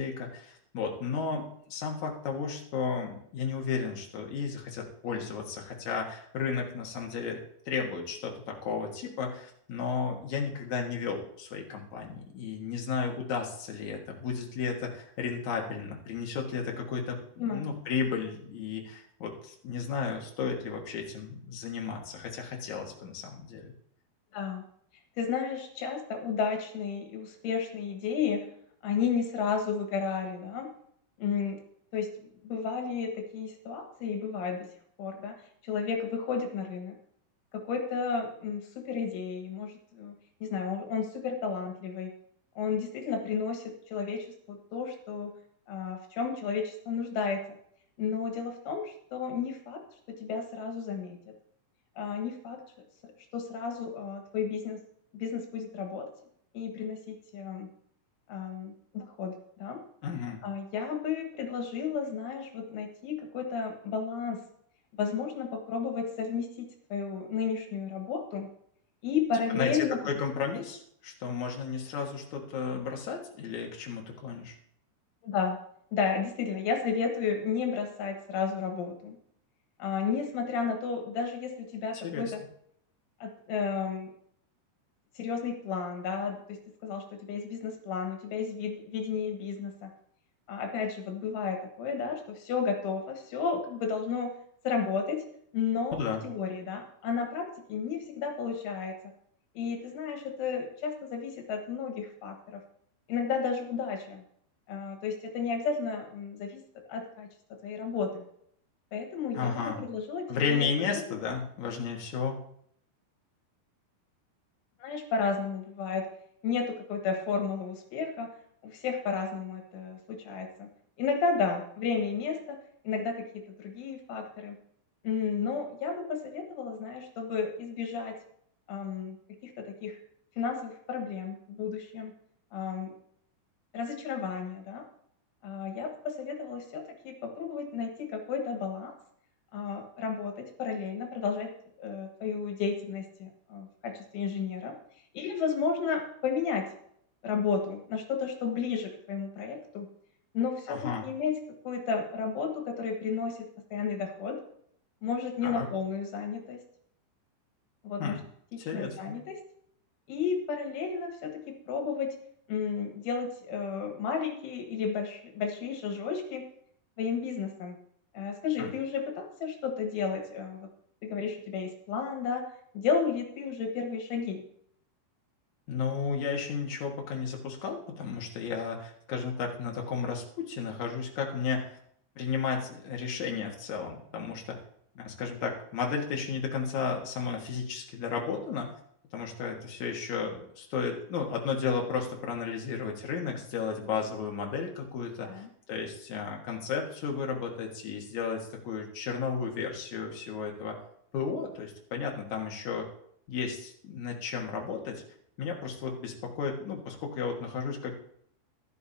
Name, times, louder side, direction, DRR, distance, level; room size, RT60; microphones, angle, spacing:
voice 1, 0.0-7.4 7.7-23.7 60.0-60.4 69.5-74.6 81.9-82.3 95.9-96.2 109.3-109.8 110.3-112.4 150.7-151.1 155.4-155.7 158.0-158.2 158.6-159.2 168.6-168.7 175.7-181.8 182.2-184.6 185.0-188.7 189.1-200.8 201.1-202.9 203.3-205.0 205.4-207.9, left 6 dB, 60° left, 0 dB, 2.1 m, -33 dB
voice 2, 17.4-17.7 24.3-24.6 25.2-28.5 28.8-30.7 31.2-31.6 31.9-32.1 32.4-34.7 35.0-35.4 35.6-37.0 37.5-40.2 40.4-42.1 42.6-45.3 45.7-47.4 48.0-49.8 50.2-51.2 52.0-52.6 53.3-54.8 55.1-56.1 56.5-57.7 58.3-59.8 60.4-64.4 65.0-68.5 69.0-70.0 75.2-75.6 75.9-79.2 79.8-82.4 83.2-84.1 85.2-89.9 90.5-94.3 94.6-95.2 95.5-99.0 99.6-102.6 103.1-104.2 104.7-106.6 106.9-107.3 107.6-108.3 108.9-111.2 114.8-116.1 116.4-118.3 118.6-120.7 121.0-122.6 122.8-124.6 125.0-128.2 128.7-129.2 129.4-130.0 130.4-132.1 132.5-132.9 133.7-134.9 135.4-139.0 139.5-141.5 141.8-144.8 145.1-146.7 147.2-149.9 150.3-151.4 151.7-153.5 153.7-154.4 155.0-156.6 157.8-158.2 158.5-159.4 160.1-162.2 162.5-166.4 167.0-167.8 168.1-170.7 171.0-172.5 172.7-174.5 195.2-195.5, left 6 dB, 85° left, 3 dB, 4.0 m, -32 dB
13.5 x 12.0 x 2.8 m, 0.67 s
omnidirectional pair, 5.4 m